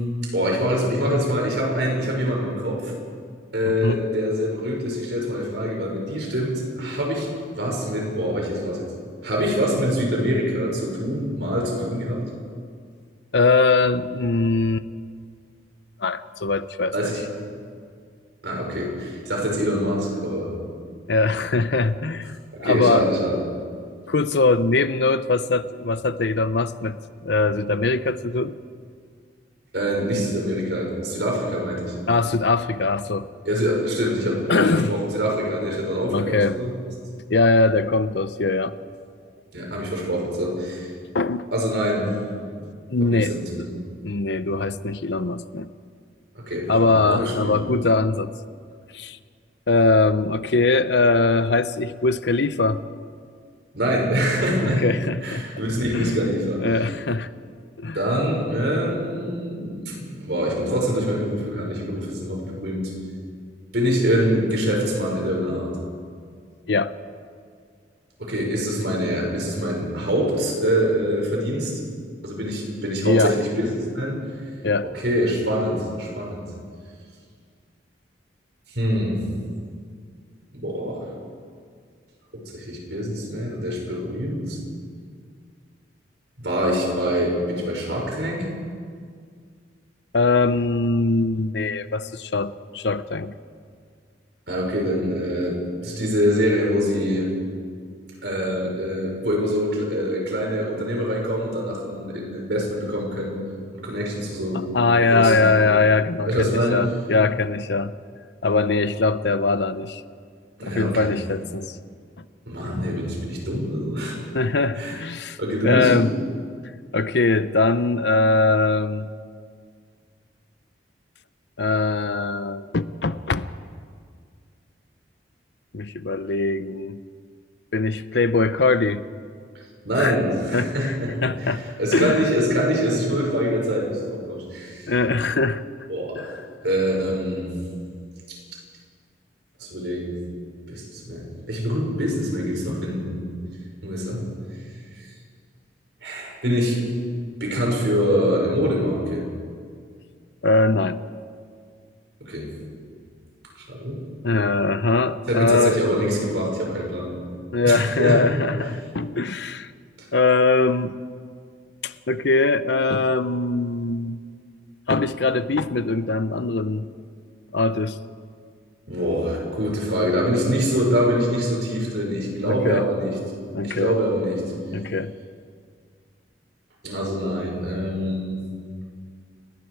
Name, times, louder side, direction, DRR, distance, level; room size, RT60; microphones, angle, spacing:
voice 1, 0.2-2.9 3.5-7.3 7.5-8.9 9.2-12.2 16.9-17.2 18.4-20.5 22.5-23.4 29.7-31.9 33.4-36.7 39.5-40.9 41.5-42.2 42.6-42.7 43.0-43.8 46.3-47.6 53.7-54.8 55.2-56.6 57.9-62.9 63.7-65.7 68.2-71.7 72.2-74.2 74.8-76.4 78.7-79.2 80.5-81.1 82.3-84.6 86.4-88.5 94.5-97.3 98.2-103.4 103.7-104.7 105.1-105.5 106.3-106.8 110.6-111.1 112.5-114.2 114.8-115.0 115.4-115.9 129.8-134.9 135.9-136.4 136.6-137.5 138.3-138.4 139.6-140.1 140.7-143.3 143.8-144.3 145.0-145.1 146.0-146.8 147.4-149.2 152.2-152.5 153.7-153.9 155.3-157.2 157.6-158.2 160.0-160.1 168.9-173.2 173.6-174.4 176.8-178.5, equal, 75° right, -1 dB, 5.8 m, -24 dB
voice 2, 3.7-4.0 13.3-14.8 16.0-17.1 21.1-23.1 24.1-27.0 27.2-28.6 32.1-33.3 34.5-34.9 36.1-36.6 37.3-38.7 41.1-41.4 42.9-43.3 44.0-45.7 46.7-48.3 48.9-49.2 49.7-52.8 54.6-55.4 55.9-56.2 56.6-57.3 57.8-58.0 66.7-66.9 73.0-73.4 74.6-74.9 90.1-93.3 104.7-107.9 108.4-110.0 110.6-111.7 114.3-115.4 115.6-116.1 116.9-119.1 121.6-123.5 125.7-127.0 127.7-129.0 130.0-130.2 130.5-130.9 131.2-131.6 131.9-132.3 134.9-135.6 136.1-136.3 150.4-151.0 154.2-155.8 157.5-159.7 160.1-161.0 161.8-164.2 164.9-166.9 167.5-168.0 172.4-172.9 173.5-173.9 174.7-175.1, left 3 dB, 70° left, 14 dB, 0.7 m, -21 dB
29.5 x 18.5 x 4.9 m, 2.1 s
head